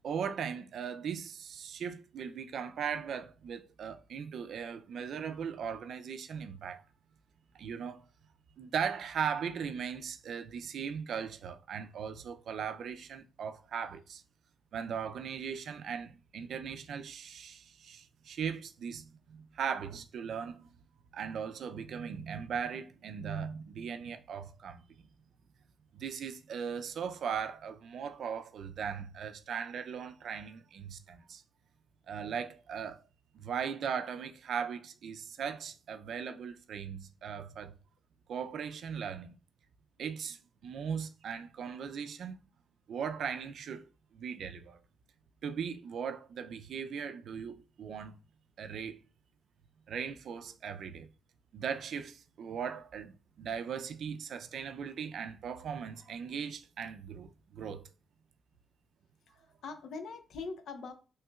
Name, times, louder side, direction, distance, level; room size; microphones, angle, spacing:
voice 1, 0.0-6.8 7.5-8.0 8.6-14.2 14.7-20.7 21.1-24.9 25.9-31.4 32.1-33.0 33.3-37.7 38.3-39.4 40.0-42.4 42.9-43.8 44.1-44.8 45.4-48.2 48.6-49.0 49.9-51.1 51.5-57.9, right 7 dB, 70° right, 0.4 m, -38 dB
voice 2, 59.3-60.9, left 4 dB, 85° left, 0.7 m, -42 dB
5.7 x 3.1 x 2.3 m
wide cardioid pair, 145°, 0 cm